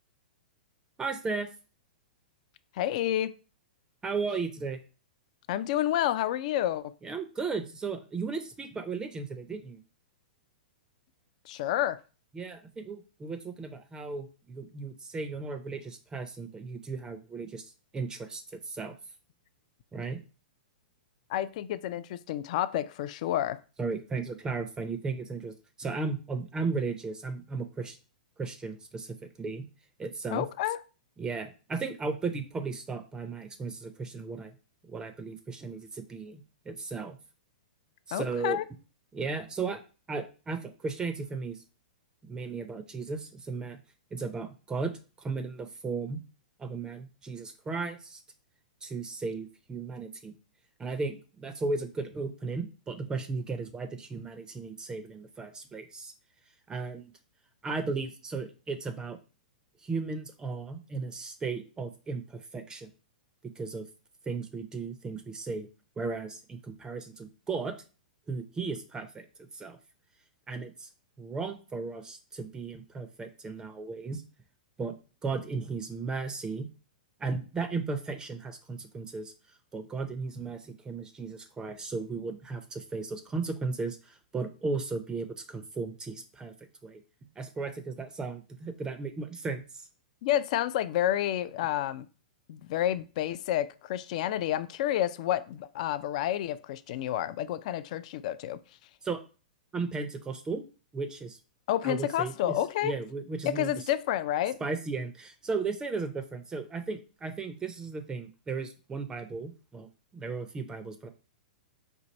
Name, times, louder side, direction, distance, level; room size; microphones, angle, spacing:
voice 1, 1.0-1.5 4.0-4.8 7.0-9.8 12.3-18.9 19.9-20.2 23.8-28.0 28.4-29.7 30.0-30.4 31.2-34.5 34.8-37.2 38.1-38.6 39.1-39.8 40.1-41.6 42.2-43.8 44.1-44.9 45.2-46.2 46.6-48.2 48.8-50.3 50.8-56.1 56.7-57.1 57.6-59.2 59.8-62.9 63.6-63.9 64.3-65.7 66.0-67.8 68.3-69.8 70.5-70.9 71.2-74.2 74.8-74.9 75.2-76.7 77.2-79.3 79.7-86.5 86.8-87.0 87.4-89.9 99.0-99.2 99.7-100.6 100.9-101.4 101.8-102.6 102.8-103.9 104.6-109.9 110.1-111.1, right 4 dB, 15° right, 0.4 m, -35 dB
voice 2, 2.8-3.3 5.5-6.9 11.5-12.0 21.3-23.6 30.3-30.8 38.1-38.6 90.2-92.1 92.5-98.6 101.7-102.9 103.4-104.6, left 12 dB, 50° left, 0.3 m, -29 dB
4.4 x 2.6 x 4.0 m
hypercardioid pair, 110°, 5 cm